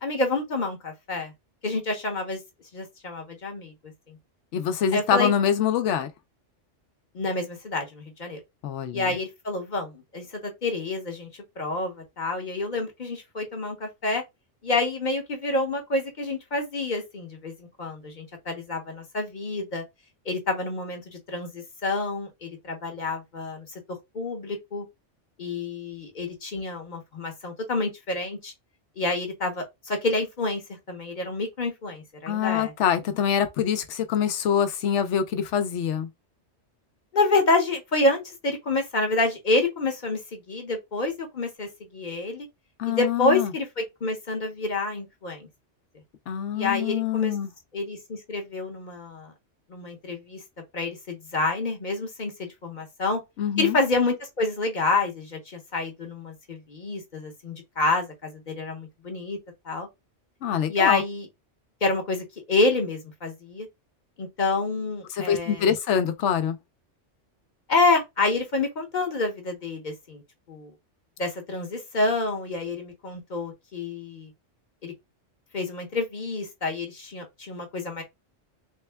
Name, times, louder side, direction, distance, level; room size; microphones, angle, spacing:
voice 1, 0.0-1.3 1.6-2.4 2.7-3.7 4.1-4.2 4.9-5.3 7.1-8.4 8.9-11.3 11.6-14.2 14.6-19.8 20.3-23.6 24.1-24.8 25.4-28.5 29.0-30.6 30.9-32.7 37.1-42.5 42.9-45.5 46.5-47.3 47.7-49.3 49.7-50.4 50.7-53.2 53.6-59.4 59.6-59.9 60.7-61.3 61.8-63.7 64.2-65.7 67.7-70.2 70.5-70.7 71.2-74.3 74.8-74.9 75.5-78.0, left 3 dB, 45° left, 0.9 m, -28 dB
voice 2, 4.5-6.1 8.6-9.1 32.3-36.1 42.8-43.5 46.3-47.5 53.4-53.8 60.4-61.0 65.1-66.6, left 8 dB, 75° left, 0.9 m, -25 dB
3.5 x 2.2 x 3.3 m
omnidirectional pair, 1.2 m